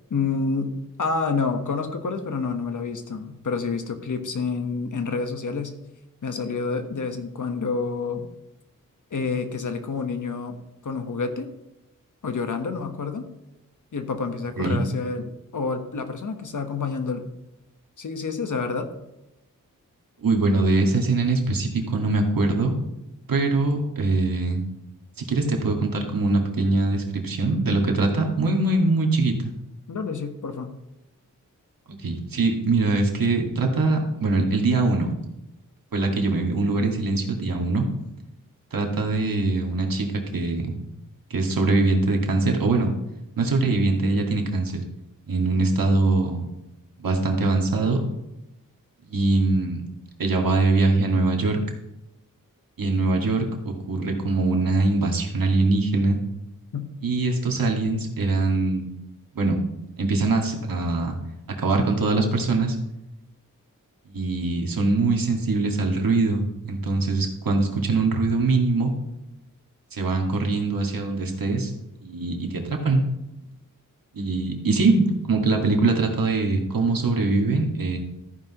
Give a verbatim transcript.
Mm, ah, no, conozco cuáles, pero no, no me lo he visto. Pero sí he visto clips en, en redes sociales. Me ha salido de, de vez en cuando eh, que sale como un niño con un juguete o llorando, no me acuerdo. Y el papá empieza a correr Sí. hacia él. O la persona que está acompañándolo. Sí, sí, es esa, ¿verdad? Uy, bueno, de esa escena en específico no me acuerdo, pero eh, si quieres te puedo contar como una pequeña descripción de lo que trata, muy, muy, muy chiquita. Dale, sí, por favor. Ok, sí, mira, es que trata, bueno, el, el día uno, fue la que yo me vi, Un lugar en silencio, día uno, trata de una chica que, que es sobreviviente de cáncer, o bueno, no es sobreviviente, ella tiene cáncer en un estado bastante avanzado y mm, ella va de viaje a Nueva York y en Nueva York ocurre como una invasión alienígena y estos aliens eran, bueno, empiezan a, a acabar con todas las personas y son muy sensibles al ruido. Entonces, cuando escuchan un ruido mínimo, se van corriendo hacia donde estés y, y te atrapan. Y, y sí, como que la película trata de cómo sobreviven. eh,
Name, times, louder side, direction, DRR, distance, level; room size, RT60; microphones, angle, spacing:
voice 1, 0.1-5.7 6.2-8.2 9.1-10.6 10.8-11.5 12.2-13.2 13.9-17.3 18.0-18.9 29.9-30.7 56.7-56.9, left 4 dB, 65° left, 6 dB, 1.3 m, -28 dB
voice 2, 20.2-22.7 23.3-24.6 25.2-29.5 32.0-35.1 35.9-37.8 38.7-40.1 40.3-40.8 41.3-42.9 43.4-44.8 45.3-46.4 47.0-48.0 49.1-49.8 50.2-51.6 52.8-56.2 57.0-58.9 59.4-59.6 60.0-61.1 61.6-62.8 64.1-68.9 69.9-71.7 72.0-73.0 74.1-78.0, right 3 dB, 80° right, 1 dB, 2.0 m, -22 dB
14.0 x 9.6 x 3.1 m, 0.90 s
wide cardioid pair, 130°, 34 cm